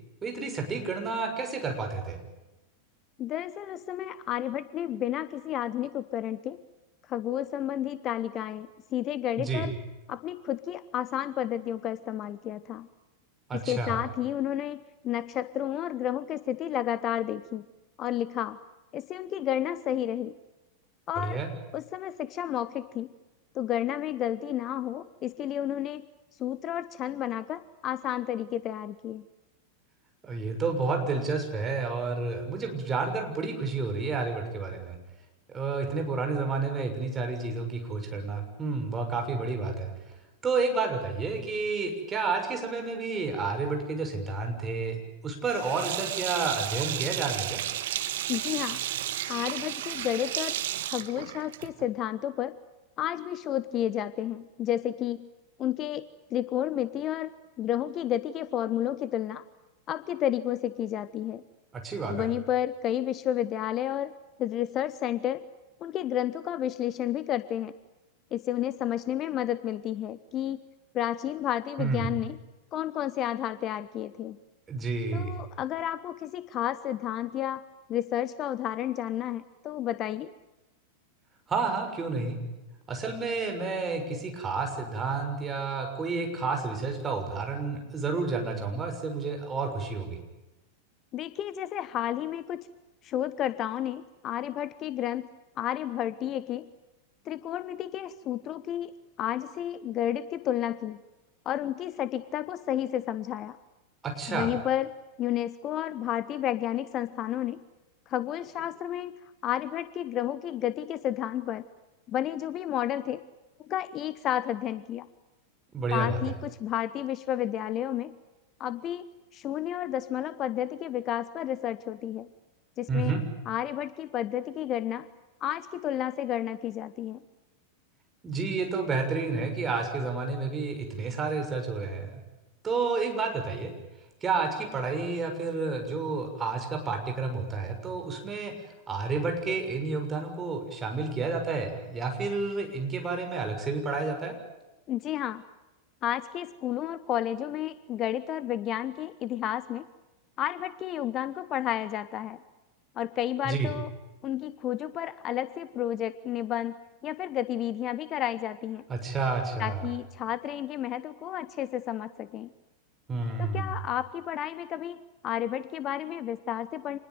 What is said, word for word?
वे इतनी सटीक गणना कैसे कर पाते थे? दरअसल उस समय आर्यभट्ट ने बिना किसी आधुनिक उपकरण के खगोल संबंधी तालिकाएं, सीधे गणित और जी। अपनी खुद की आसान पद्धतियों का इस्तेमाल किया था। इसके अच्छा। साथ ही उन्होंने नक्षत्रों और ग्रहों की स्थिति लगातार देखी और लिखा। इससे उनकी गणना सही रही। और बढ़िया है। उस समय शिक्षा मौखिक थी, तो गणना में गलती ना हो इसके लिए उन्होंने सूत्र और छंद बनाकर आसान तरीके तैयार किए। ये तो बहुत दिलचस्प है और मुझे जानकर बड़ी खुशी हो रही है आर्यभट्ट के बारे में। अ, इतने पुराने ज़माने में इतनी सारी चीज़ों की खोज करना, हुँ, वह काफ़ी बड़ी बात है। तो एक बात बताइए कि क्या आज के समय में भी आर्यभट्ट के जो सिद्धांत थे, उस पर और रिसर्च या अध्ययन किया जा रहा है क्या? जी हाँ, आर्यभट्ट के गणित और खगोल शास्त्र के सिद्धांतों पर आज भी शोध किए जाते हैं, जैसे कि उनके त्रिकोणमिति और ग्रहों की गति के फॉर्मूलों की तुलना अब के तरीकों से की जाती है। अच्छी बात है। वहीं पर कई विश्वविद्यालय और रिसर्च सेंटर उनके ग्रंथों का विश्लेषण भी करते हैं। इससे उन्हें समझने में मदद मिलती है कि प्राचीन भारतीय विज्ञान ने हुँ, कौन-कौन से आधार तैयार किए थे। जी। तो अगर आपको किसी खास सिद्धांत या रिसर्च का उदाहरण जानना है, तो बताइए। हाँ, हाँ, क्यों नहीं? असल में मैं किसी ख़ास सिद्धांत या कोई एक ख़ास रिसर्च का उदाहरण ज़रूर जानना चाहूँगा, इससे मुझे और खुशी होगी। देखिए, जैसे हाल ही में कुछ शोधकर्ताओं ने आर्यभट्ट के ग्रंथ आर्यभट्टीय के त्रिकोणमिति के सूत्रों की आज से गणित की तुलना की और उनकी सटीकता को सही से समझाया। अच्छा। वहीं पर यूनेस्को और भारतीय वैज्ञानिक संस्थानों ने खगोल शास्त्र में आर्यभट्ट के ग्रहों की गति के सिद्धांत पर बने जो भी मॉडल थे, उनका एक साथ अध्ययन किया। बढ़िया साथ बात ही है। कुछ भारतीय विश्वविद्यालयों में अब भी शून्य और दशमलव पद्धति के विकास पर रिसर्च होती है, हुँ, जिसमें हुँ। आर्यभट्ट की पद्धति की गणना आज की तुलना से गणना की जाती है। जी, ये तो बेहतरीन है कि आज के ज़माने में भी इतने सारे रिसर्च हो रहे हैं। तो एक बात बताइए, क्या आज की पढ़ाई या फिर जो आज का पाठ्यक्रम होता है, तो उसमें आर्यभट्ट के इन योगदानों को शामिल किया जाता है या फिर इनके बारे में अलग से भी पढ़ाया जाता है? जी हाँ, आज के स्कूलों और कॉलेजों में गणित और विज्ञान के इतिहास में आर्यभट्ट के योगदान को पढ़ाया जाता है और कई बार जी। तो उनकी खोजों पर अलग से प्रोजेक्ट, निबंध या फिर गतिविधियां भी कराई जाती हैं, अच्छा, अच्छा। ताकि छात्र इनके महत्व को अच्छे से समझ सकें। तो क्या हुँ। आपकी पढ़ाई में कभी आर्यभट्ट के बारे में विस्तार से पढ़ने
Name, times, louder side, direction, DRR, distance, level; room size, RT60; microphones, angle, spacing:
voice 1, 0.2-2.2 9.4-9.7 13.5-14.0 21.2-21.5 30.2-34.9 35.5-39.9 40.4-45.0 45.2-47.6 61.7-62.3 71.8-72.1 74.7-75.4 81.5-82.4 82.9-90.2 104.0-104.5 115.7-116.2 122.9-123.2 128.2-132.2 132.6-133.7 134.2-138.5 138.9-144.4 153.4-153.7 158.9-159.9 163.1-163.8, right 4 dB, 20° right, 4 dB, 6.5 m, -30 dB
voice 2, 3.2-6.6 7.1-9.7 10.1-12.9 13.5-17.6 18.0-18.6 18.9-20.3 21.1-21.4 21.7-23.1 23.5-26.0 26.4-29.2 48.3-48.8 49.3-50.6 50.8-52.5 53.0-55.3 55.6-56.0 56.3-59.4 59.9-61.4 62.1-64.1 64.4-65.4 65.8-67.7 68.3-70.6 70.9-72.4 72.7-74.4 75.1-80.3 91.1-92.7 93.0-95.3 95.6-96.7 97.2-98.9 99.2-101.0 101.4-103.6 104.3-104.9 105.2-107.6 108.1-109.1 109.4-111.7 112.1-113.2 113.6-115.1 115.9-118.1 118.6-119.0 119.3-122.3 122.8-123.2 123.5-125.1 125.4-127.2 144.9-145.4 146.0-149.9 150.4-152.4 153.0-153.9 154.2-158.8 159.6-162.5 163.4-165.0 165.2-167.0, left 11 dB, 35° left, 16 dB, 0.9 m, -31 dB
Sink (filling or washing), 45.5-51.9, right 12 dB, 55° right, 1.3 m, -33 dB
27.0 x 20.5 x 9.2 m, 1.1 s
figure-of-eight pair, 90°, 0 cm